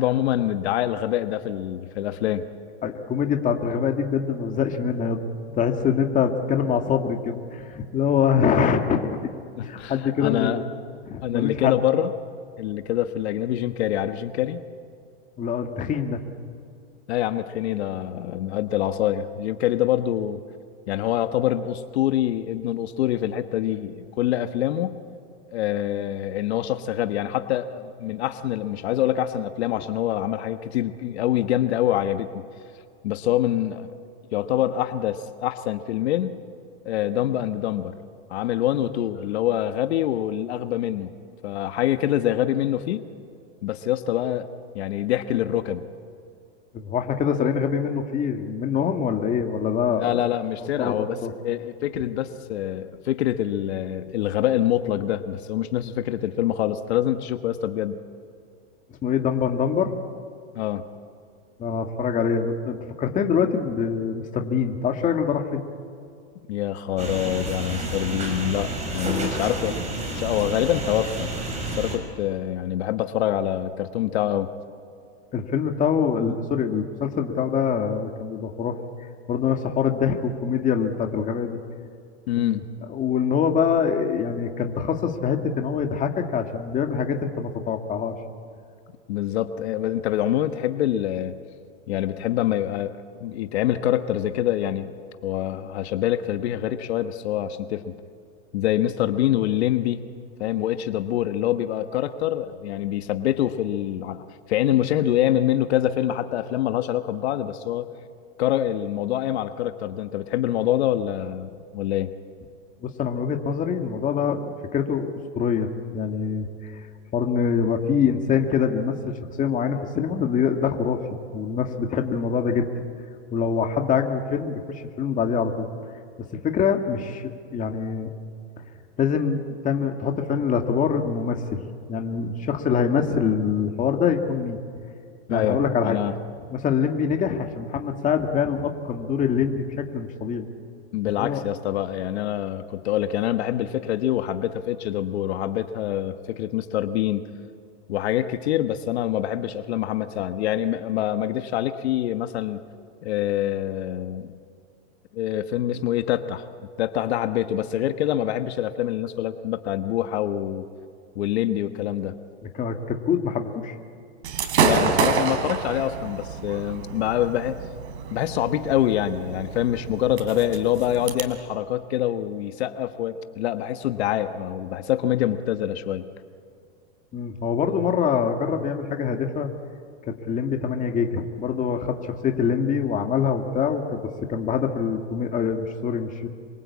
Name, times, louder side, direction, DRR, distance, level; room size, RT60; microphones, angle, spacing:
voice 1, 0.0-2.4 9.6-10.6 11.2-12.1 12.6-14.6 17.1-20.4 20.9-25.0 25.5-32.4 33.0-33.9 34.3-36.4 36.8-38.0 38.3-41.1 41.4-43.0 43.6-44.5 44.7-45.8 50.0-51.2 51.4-58.0 60.5-60.9 66.5-69.8 70.1-71.3 71.8-74.5 82.3-82.7 89.1-91.4 91.9-94.9 95.2-98.0 98.5-100.0 100.4-107.9 108.4-112.2 135.3-136.2 140.9-147.2 147.9-152.6 153.0-154.3 155.1-160.7 161.1-162.2 164.6-167.6 168.1-176.1, left 12 dB, 65° left, 9 dB, 1.4 m, -25 dB
voice 2, 2.8-9.1 9.6-10.6 11.1-11.8 15.4-16.2 46.7-50.2 50.6-51.3 59.0-59.9 61.6-65.6 75.3-78.8 79.3-81.6 82.4-82.6 82.9-88.1 112.8-115.7 115.9-116.8 117.1-119.0 119.4-121.0 121.3-122.8 123.3-125.7 126.2-128.1 129.0-134.6 135.3-136.0 136.5-140.5 141.1-141.4 162.5-163.8 177.1-179.5 180.1-186.3, left 7 dB, 20° left, 4 dB, 2.1 m, -24 dB
ripping paper ambix test, 67.0-72.0, right 1 dB, 20° right, 5.6 m, -30 dB
Gunshot gunfire / Fireworks, 164.2-171.2, right 6 dB, 75° right, 3.6 m, -28 dB
27.0 x 23.0 x 8.6 m, 2.3 s
supercardioid pair, 145°, 34 cm